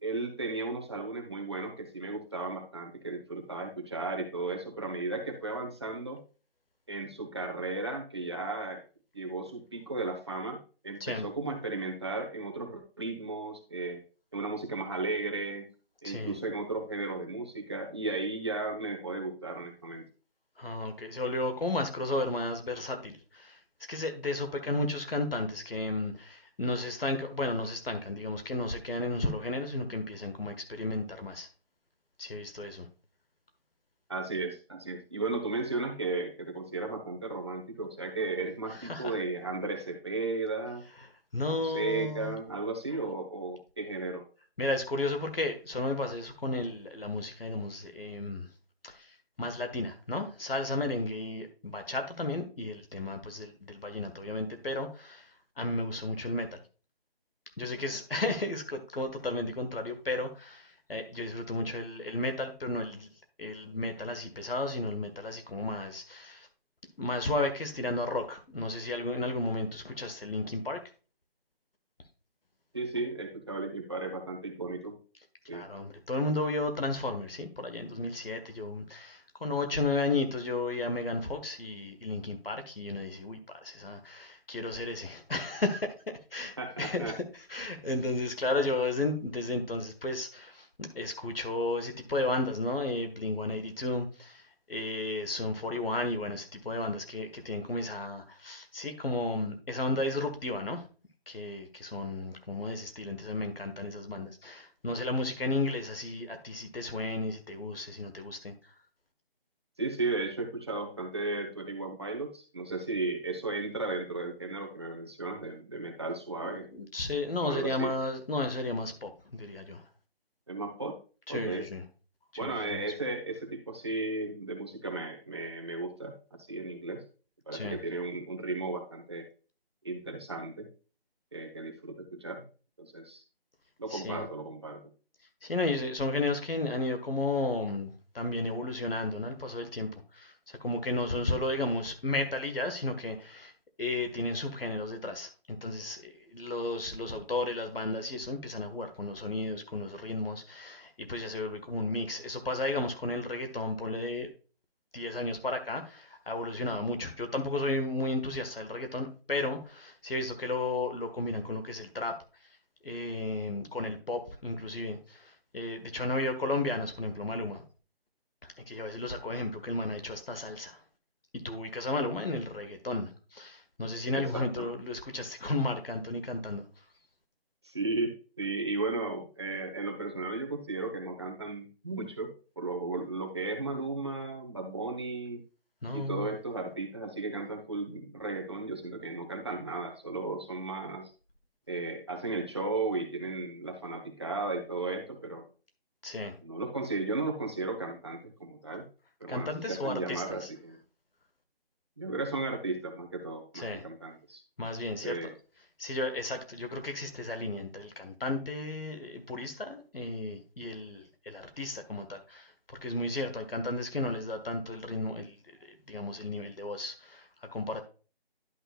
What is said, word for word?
él tenía unos álbumes muy buenos que sí me gustaban bastante, que disfrutaba escuchar y todo eso, pero a medida que fue avanzando en su carrera, que ya llegó su pico de la fama, Sí, empezó como a experimentar en otros ritmos, eh, en una música más alegre, e sí. incluso en otros géneros de música, y ahí ya me dejó de gustar, honestamente. Ah, ok, se volvió como más crossover, más versátil. Es que se- de eso pecan muchos cantantes que mm, no se estancan, bueno, no se estancan, digamos que no se quedan en un solo género, sino que empiezan como a experimentar más. Sí, he visto eso. Así es, así es. Y bueno, tú mencionas que, que te consideras bastante romántico, o sea que eres más tipo de Andrés Cepeda, No. Fonseca, algo así, o, o qué género. Mira, es curioso porque solo me pasa eso con el- la música, digamos, em, más latina, ¿no? Salsa, merengue y bachata también, y el tema, pues, del, del vallenato, obviamente, pero a mí me gusta mucho el metal. Yo sé que es, es co- como totalmente contrario, pero eh, yo disfruto mucho el, el metal, pero no el, el metal así pesado, sino el metal así como más, más suave que es tirando a rock. No sé si algo, en algún momento escuchaste Linkin Park. Sí, sí, he escuchado el equipo, es bastante icónico. Sí. Claro, hombre. Todo el mundo vio Transformers, ¿sí? Por allá en dos mil siete, yo con ocho o nueve añitos yo veía a Megan Fox y, y Linkin Park y uno dice, uy, parce, esa, quiero ser ese. Entonces, claro, yo desde, desde entonces pues escucho ese tipo de bandas, ¿no? Eh, Blink ciento ochenta y dos, eh, Sum cuarenta y uno y uno y bueno, ese tipo de bandas que, que tienen como esa, sí, como esa banda disruptiva, ¿no? Que, que son como de ese estilo, entonces me encantan esas bandas. No sé la música en inglés, así a ti si te suene, si te guste, si no te guste. Sí, sí, de hecho he escuchado bastante Twenty One Pilots. No sé si eso entra dentro del género que me mencionas, de, de metal suave Sí, no, o algo sería así. más, no, sería más pop, diría yo. ¿Es más pop? Sí, Ok. sí, sí. Sí, Bueno, sería eh, más pop. ese, ese tipo así de música me, me, me gusta, así en inglés. Me Sí. parece que tiene un, un ritmo bastante interesante que, que disfruto escuchar. Entonces, lo Sí. comparto, lo comparto. Sí, no, y se- son géneros que han ido como mm, también evolucionando, ¿no? Al paso del tiempo. O sea, como que no son solo, digamos, metal y ya, sino que eh, tienen subgéneros detrás. Entonces, eh, los, los autores, las bandas y eso empiezan a jugar con los sonidos, con los ritmos, y pues ya se vuelve como un mix. Eso pasa, digamos, con el reggaetón, ponle de diez años para acá, ha evolucionado mucho. Yo tampoco soy muy entusiasta del reggaetón, pero sí he visto que lo, lo combinan con lo que es el trap, eh, con el pop, inclusive. Eh, de hecho, han habido colombianos, por ejemplo, Maluma, que yo a veces lo saco de ejemplo, que el man ha hecho hasta salsa. Y tú ubicas a Maluma en el reggaetón. No sé si en algún momento Exacto. lo escuchaste con Marc Anthony cantando. Sí, sí, y bueno, eh, en lo personal yo considero que no cantan mucho, por lo, por lo que es Maluma, Bad Bunny y No, todos estos artistas así que cantan full reggaetón, yo siento que no cantan nada, solo son más, eh, hacen el show y tienen la fanaticada y todo esto, pero sí. no los considero, yo no los considero cantantes como tal, pero bueno, así se ¿Cantantes o hacen llamar, artistas? así que yo creo que son artistas más que todo, Sí, más que cantantes. más bien, ¿cierto? Sí, Sí, yo, exacto. Yo creo que existe esa línea entre el cantante eh, purista eh, y el, el artista como tal. Porque es muy cierto, hay cantantes que no les da tanto el ritmo, el, eh, digamos, el nivel de voz a comparación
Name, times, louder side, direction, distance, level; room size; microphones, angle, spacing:
voice 1, 0.0-6.2 6.9-8.8 9.1-14.0 14.3-15.7 16.0-20.0 34.1-40.8 41.5-44.2 72.7-75.0 75.5-75.6 86.6-87.2 109.8-116.7 117.4-117.9 120.5-121.0 121.3-121.7 122.4-126.1 126.5-127.0 127.5-129.2 129.8-130.7 131.3-132.4 132.8-133.2 133.8-134.8 174.1-174.7 177.6-185.4 185.9-191.1 191.7-195.4 196.4-198.8 199.2-200.8 202.0-204.4 205.0-205.3, right 3 dB, 25° right, 1.1 m, -35 dB
voice 2, 16.0-16.4 20.6-23.6 23.9-31.5 32.2-32.9 38.7-39.1 41.3-42.3 44.6-48.5 48.8-56.6 57.6-63.1 63.4-66.5 67.0-70.8 75.5-85.9 86.3-87.2 87.5-100.9 101.3-108.5 116.7-119.8 121.3-121.8 122.4-122.9 127.5-127.8 133.9-134.3 135.4-143.5 143.8-154.3 154.9-162.2 162.8-167.6 168.4-170.8 171.3-176.7 185.8-186.3 196.0-196.4 199.3-200.5 203.5-203.8 204.6-205.2 205.8-215.4 215.9-217.8, left 2 dB, 65° left, 1.5 m, -33 dB
11.0 x 6.1 x 2.3 m
figure-of-eight pair, 175°, 31 cm